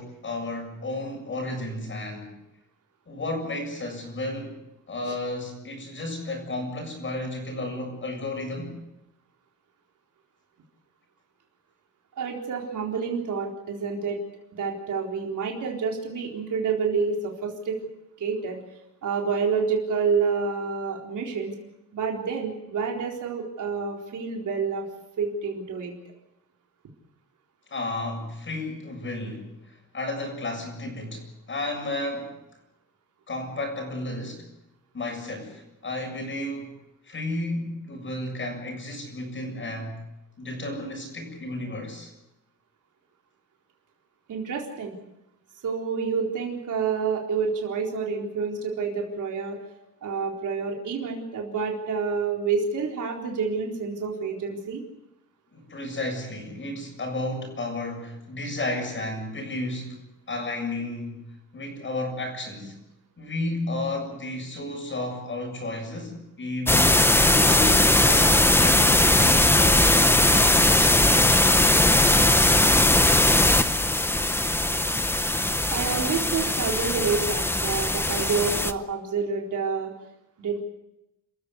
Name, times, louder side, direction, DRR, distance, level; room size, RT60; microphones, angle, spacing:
voice 1, 0.0-2.3 3.1-4.6 4.9-8.8 27.7-29.5 29.9-32.3 33.3-34.4 34.9-36.7 37.1-40.0 40.4-42.1 55.5-60.0 60.3-61.2 61.5-62.8 63.2-71.7, left 2 dB, 40° left, 1 dB, 7.5 m, -32 dB
voice 2, 12.2-14.2 14.5-17.8 18.2-18.6 19.0-21.5 21.9-24.8 25.2-25.9 44.3-44.9 45.6-49.6 50.0-54.8 75.7-79.9 80.4-80.6, right 5 dB, 75° right, 0 dB, 4.2 m, -28 dB
sound 1, 66.7-78.7, left 1 dB, 5° left, 0.8 m, -19 dB
29.5 x 15.0 x 8.2 m, 0.87 s
wide cardioid pair, 150°, 32 cm